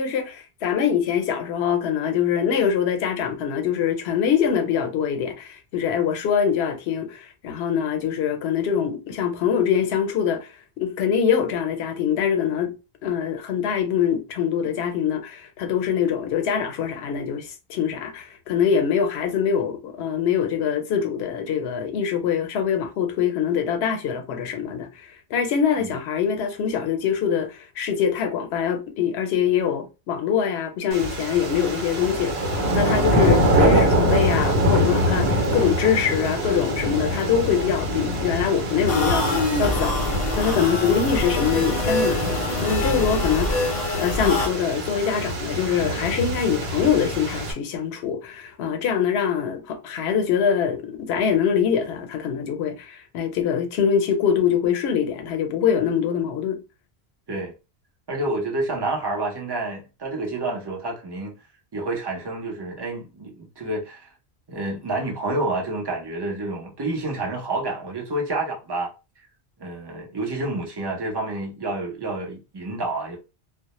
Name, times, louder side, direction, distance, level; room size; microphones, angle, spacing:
voice 1, 0.0-12.7 13.0-40.1 40.4-56.6, left 7 dB, 80° left, 0.8 m, -24 dB
sound 1, 30.9-47.5, equal, 75° right, 0.9 m, -24 dB
sound 2, 38.9-44.5, left 1 dB, 45° left, 0.7 m, -25 dB
voice 2, 58.1-61.3 61.7-64.1 64.5-68.9 69.6-73.2, right 2 dB, 30° right, 0.6 m, -29 dB
2.1 x 2.0 x 2.9 m
omnidirectional pair, 1.1 m